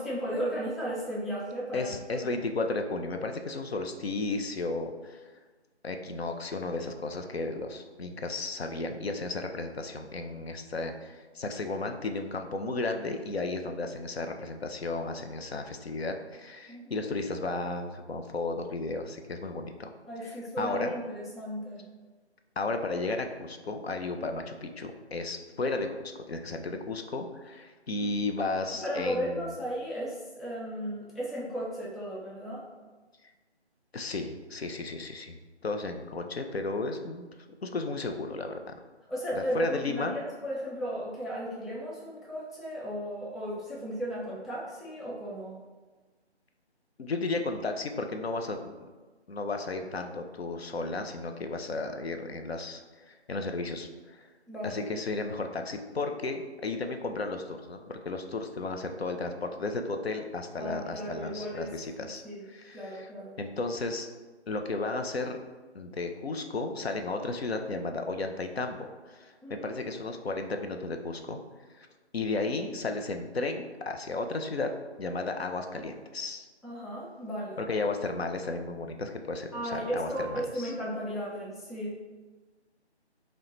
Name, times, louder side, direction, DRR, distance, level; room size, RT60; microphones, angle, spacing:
voice 1, 0.0-2.0 16.7-17.0 20.1-21.8 27.9-28.1 28.8-32.7 39.1-45.6 54.5-54.9 60.6-61.7 62.2-62.4 62.7-63.4 69.4-69.7 76.6-77.6 79.5-82.1, equal, ahead, -6 dB, 0.3 m, -35 dB
voice 2, 1.7-5.3 5.8-19.9 20.2-20.9 22.6-29.5 33.9-35.4 35.6-37.3 37.6-38.8 39.3-40.1 47.0-48.9 49.3-54.3 54.6-62.2 62.5-63.1 63.4-64.1 64.5-65.4 65.7-71.4 71.8-71.9 72.1-74.7 75.0-76.5 77.6-80.7, left 3 dB, 65° left, 5 dB, 0.5 m, -34 dB
5.2 x 2.1 x 3.1 m, 1.3 s
figure-of-eight pair, 160°, 34 cm